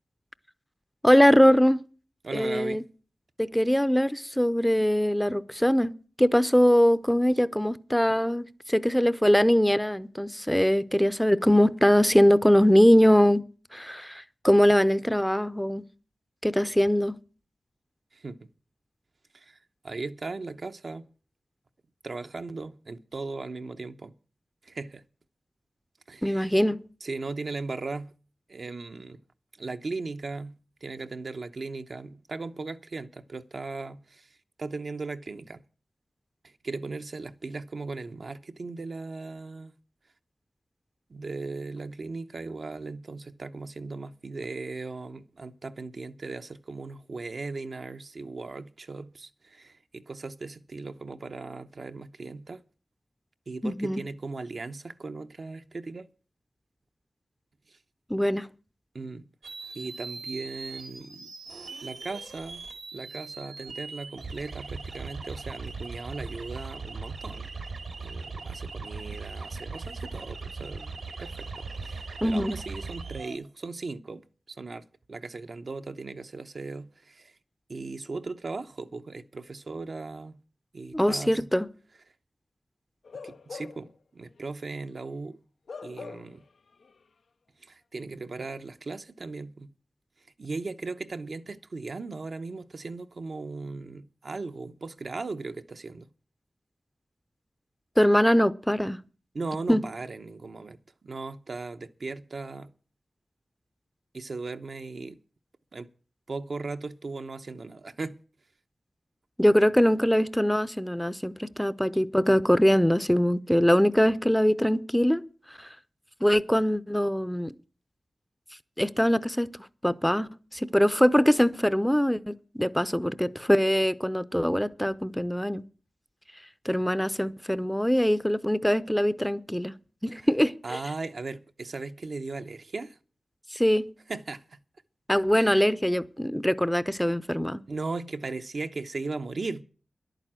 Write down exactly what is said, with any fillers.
Hola Rorro. Hola Gaby. Eh, Te quería hablar sobre la Roxana. ¿Qué pasó con ella? ¿Cómo está? Sé que se le fue la niñera, entonces quería saber cómo está haciendo con los niños, cómo le va en el trabajo, qué está haciendo. Ahí está en la casa, trabajando en todo al mismo tiempo. Me imagino. Si no, tiene la embarrada. Em, la clínica, tiene que atender la clínica. Está con pocas clientas, pero está, está atendiendo la clínica. Quiere ponerse las pilas como con el marketing de la, de la clínica igual, entonces está como haciendo más videos, está pendiente de hacer como unos webinars y workshops y cosas de ese estilo como para atraer más clientas. Y porque Ujú. tiene como alianzas con otra estética. Buena. Mm. Y también la casa, la casa, atenderla completa prácticamente, o sea, mi cuñado la ayuda un montón. Él hace comida, hace, o sea, hace todo, pues, o sea, perfecto. Pero aún Ujú. así son tres hijos, son cinco, son hartos. La casa es grandota, tiene que hacer aseo. Y su otro trabajo, pues, es profesora y Oh, está, cierto. que- sí, pues, es profe en la U y mm, tiene que preparar las clases también, pues. Y ella creo que también está estudiando, ahora mismo está haciendo como un algo, un posgrado creo que está haciendo. Tu hermana no para. No, no para en ningún momento. No, está despierta y se duerme y en poco rato estuvo no haciendo nada. Yo creo que nunca la he visto no haciendo nada, siempre estaba para allá y para acá corriendo, así como que la única vez que la vi tranquila fue cuando mm, estaba en la casa de tus papás, sí, pero fue porque se enfermó de, de paso, porque fue cuando tu abuela estaba cumpliendo años. Tu hermana se enfermó y ahí fue la única vez que la vi tranquila. Ay, a ver, ¿esa vez que le dio alergia? Sí. Ah, bueno, alergia, yo recordaba que se había enfermado. No, es que parecía que se iba a morir.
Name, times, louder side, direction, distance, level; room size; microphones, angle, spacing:
voice 1, 1.0-1.8 2.3-2.8 3.4-13.5 13.7-15.9 16.4-17.2 26.2-26.8 53.6-54.0 58.1-58.5 72.2-72.5 80.9-81.7 98.0-99.0 99.7-99.8 109.4-115.7 116.2-117.5 118.8-119.5 119.8-125.6 126.6-129.7 130.0-130.8 133.5-133.9 135.1-137.6, equal, 5° left, 0.6 m, -22 dB
voice 2, 2.2-2.8 18.1-18.5 19.3-19.6 19.8-21.1 22.0-24.1 24.6-25.0 26.1-26.5 27.0-28.1 28.5-29.2 29.6-35.6 36.4-39.7 41.1-52.6 53.5-56.1 57.7-57.8 58.9-59.3 59.7-61.3 61.8-62.6 62.9-67.4 68.0-77.4 77.7-80.4 80.7-81.4 83.2-85.4 85.8-86.4 87.6-89.7 90.4-96.1 99.3-102.7 104.1-105.2 105.7-105.9 106.3-108.2 130.6-133.0 134.1-134.6 135.3-135.7 137.7-139.6, right 3 dB, 60° right, 0.8 m, -37 dB
sound 1, 59.4-73.4, right 4 dB, 85° right, 2.6 m, -39 dB
Bark / Livestock farm animals working animals, 83.0-84.0 84.4-84.5 85.7-86.5 86.8-87.0, left 5 dB, 80° left, 0.5 m, -42 dB
11.0 x 9.1 x 7.6 m
wide cardioid pair, 65°, 0 cm